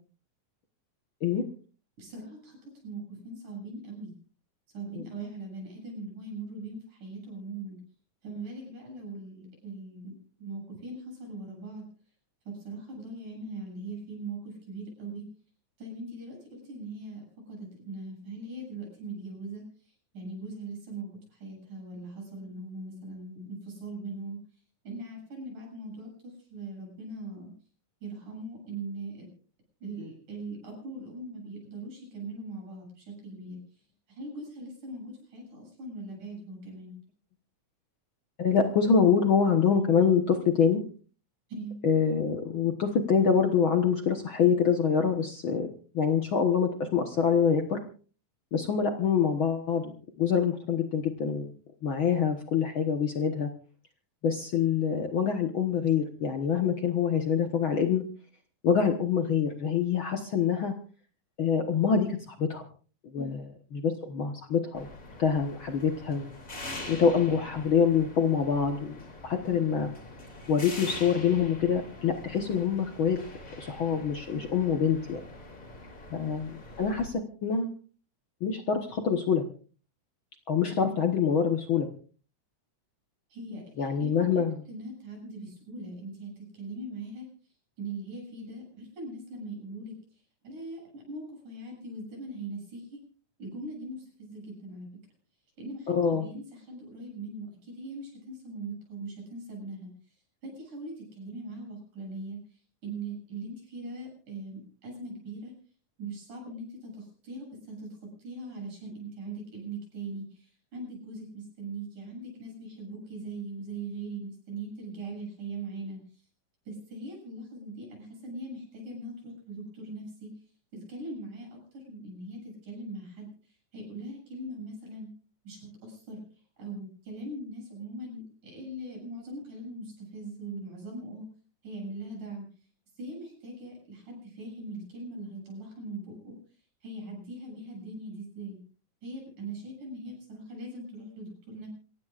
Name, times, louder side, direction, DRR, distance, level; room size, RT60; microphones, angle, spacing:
voice 1, 2.0-2.6 2.8-4.2 4.7-7.8 8.2-10.1 10.4-11.9 12.5-15.3 15.8-17.2 17.5-19.7 20.1-24.4 24.8-27.5 28.0-29.3 29.8-33.6 34.1-36.9 41.5-41.8 63.2-63.3 83.3-84.3 84.7-87.3 87.8-90.0 90.4-93.0 93.4-94.9 95.6-99.9 100.4-102.4 102.8-105.5 106.0-116.0 116.7-120.3 120.7-123.3 123.7-125.1 125.4-126.2 126.6-131.3 131.6-132.5 133.0-136.4 136.8-138.6 139.0-141.7, right 2 dB, 80° right, 0 dB, 9.4 m, -40 dB
voice 2, 38.4-40.8 41.8-47.8 48.5-51.5 51.8-53.5 54.2-58.0 58.6-60.7 61.4-62.7 63.0-63.4 63.7-64.9 65.2-66.3 66.9-69.0 69.2-69.9 70.5-73.2 73.6-75.2 76.1-77.7 78.4-79.4 80.5-81.9 83.8-84.6 95.9-96.3, left 7 dB, 55° left, 5 dB, 1.6 m, -25 dB
sound 1, 64.7-77.1, left 2 dB, 25° left, 3.0 m, -44 dB
27.5 x 15.5 x 2.5 m, 0.39 s
omnidirectional pair, 3.6 m